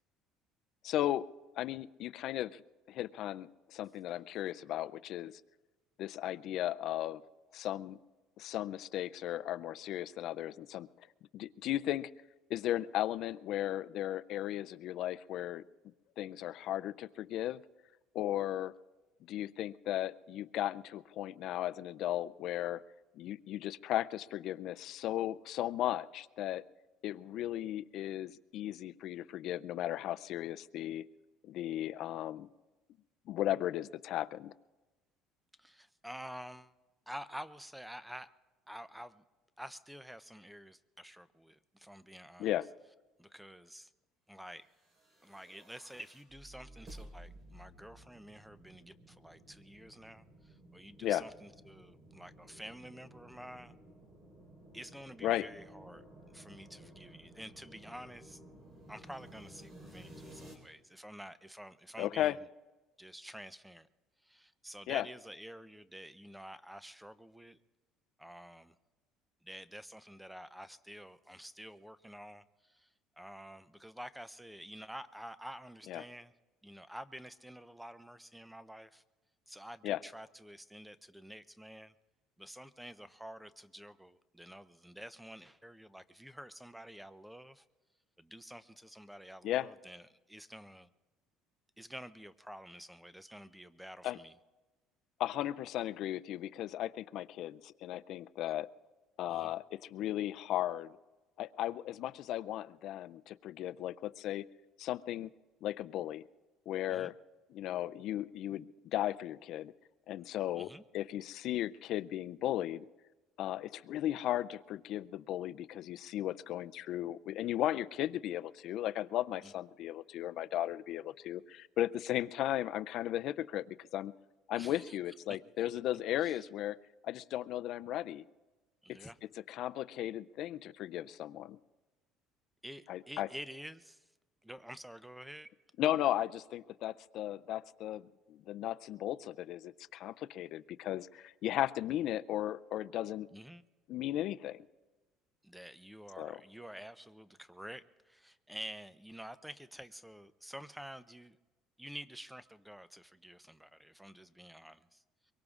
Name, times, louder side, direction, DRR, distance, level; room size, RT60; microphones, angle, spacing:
voice 1, 0.8-1.3 1.5-2.6 2.9-5.3 6.0-7.2 7.5-8.0 8.4-10.9 11.3-12.1 12.5-15.6 16.2-17.6 18.1-18.7 19.3-22.8 23.2-26.6 27.0-31.1 31.4-32.5 33.3-34.5 42.4-42.7 51.0-51.2 55.2-55.4 62.0-62.4 64.9-65.0 75.9-76.0 79.8-80.0 89.4-89.7 94.0-94.2 95.2-98.7 99.2-101.0 101.4-104.4 104.8-105.3 105.6-106.2 106.7-107.1 107.5-109.7 110.1-110.7 110.9-112.9 113.4-124.1 124.5-126.8 127.0-128.2 129.5-131.6 132.9-133.3 135.8-143.3 143.9-144.7 146.2-146.4, left 13 dB, 60° left, 16 dB, 0.4 m, -36 dB
voice 2, 35.6-36.7 37.1-38.3 38.7-39.2 39.6-42.6 43.2-43.9 44.3-44.7 45.2-53.8 54.7-58.4 58.9-62.4 63.0-63.9 64.2-67.6 68.2-68.8 69.4-72.9 73.2-76.3 76.6-79.0 79.5-81.9 82.4-87.6 88.2-90.9 91.8-94.3 99.3-99.5 106.9-107.1 110.5-110.8 119.4-119.5 124.5-125.0 125.3-125.4 126.2-126.5 128.8-129.2 132.6-134.0 134.4-135.5 143.3-143.6 145.4-151.4 151.8-155.3, equal, 5° right, 15 dB, 0.5 m, -49 dB
sound 1, 44.8-60.5, right 1 dB, 35° right, 4.3 m, -55 dB
24.0 x 23.0 x 2.4 m, 1.2 s
cardioid pair, 125°, 0 cm